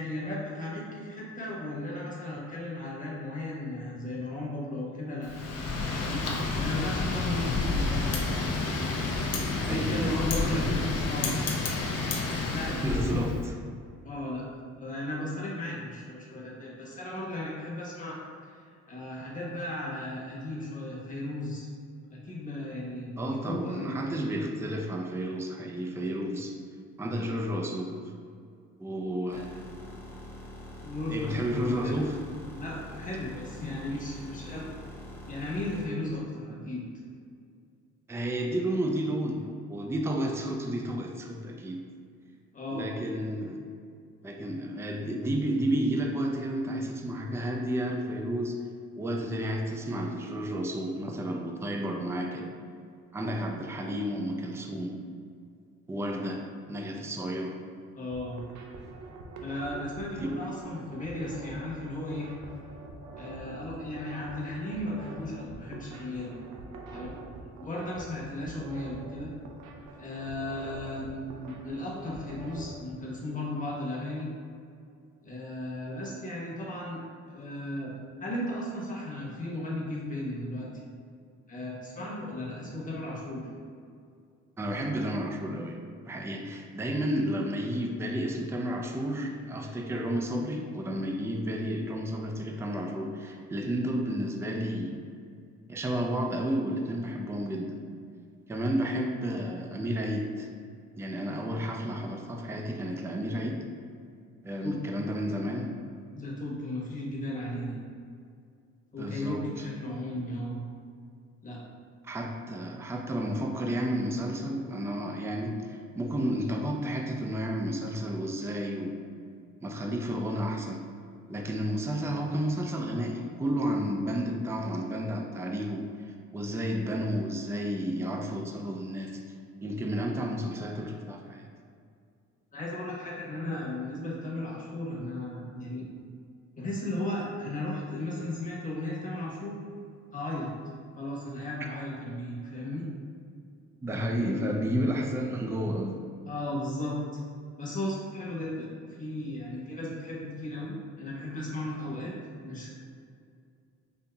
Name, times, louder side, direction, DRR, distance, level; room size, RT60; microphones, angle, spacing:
voice 1, 0.0-5.3 5.9-6.2 6.5-8.3 8.7-9.0 9.7-11.4 12.2-13.3 14.0-14.4 14.8-18.2 18.5-21.7 22.1-23.9 29.3-29.4 30.8-32.0 32.5-34.7 35.3-36.8 42.5-42.9 57.9-58.4 59.4-62.3 63.1-66.3 66.9-67.2 67.6-69.3 70.0-74.3 75.2-77.0 77.3-80.7 81.5-83.5 104.6-104.8 106.1-107.8 108.9-110.6 111.4-111.6 132.5-135.9 136.6-139.6 140.1-140.5 140.9-142.9 144.2-144.6 146.3-147.2 147.6-148.7 149.0-152.1 152.4-152.7, left 1 dB, 25° left, -5 dB, 1.1 m, -35 dB
Wind, 5.3-13.4, left 3 dB, 55° left, 0.6 m, -30 dB
voice 2, 9.5-10.1 10.4-10.8 12.8-13.6 23.2-26.5 27.0-27.9 28.8-29.5 31.1-32.2 38.1-41.8 42.7-43.7 44.2-48.6 49.0-52.5 53.1-55.0 55.9-57.6 60.2-60.3 84.6-95.1 95.7-97.8 98.5-100.5 101.0-103.6 104.4-105.7 109.0-109.4 112.0-119.0 119.6-120.9 121.3-129.2 129.6-131.5 143.8-146.0, equal, 10° right, 1 dB, 0.4 m, -31 dB
sound 1, 29.3-35.9, left 1 dB, 5° left, 0.8 m, -45 dB
sound 2, 58.1-72.7, right 3 dB, 80° right, 0.6 m, -45 dB
5.4 x 2.7 x 2.3 m, 2.3 s
cardioid pair, 90°, 30 cm